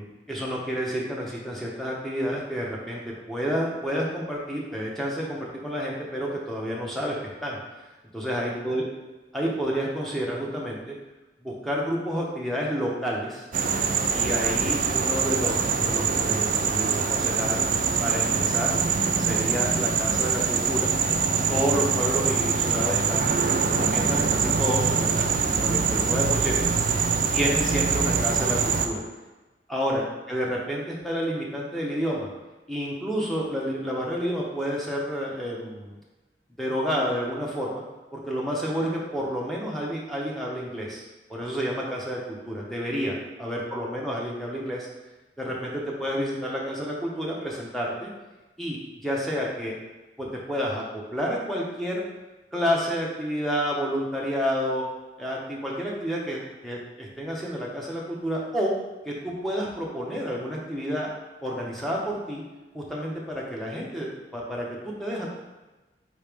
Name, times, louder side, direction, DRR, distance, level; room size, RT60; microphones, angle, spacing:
voice 1, 0.0-3.0 3.3-7.2 7.4-7.6 8.1-8.8 9.3-10.9 11.4-13.5 14.1-17.6 18.0-18.7 19.2-20.9 21.5-26.7 27.3-29.0 29.7-32.3 32.7-35.9 36.6-37.7 38.1-41.0 41.3-44.9 45.4-48.1 48.6-49.8 50.2-52.0 52.5-54.8 55.2-58.7 59.1-61.1 61.4-62.4 62.7-65.3, equal, ahead, -4 dB, 0.7 m, -30 dB
sound 1, 13.5-28.9, right 5 dB, 45° right, 0.3 m, -24 dB
4.8 x 3.1 x 3.5 m, 1.1 s
head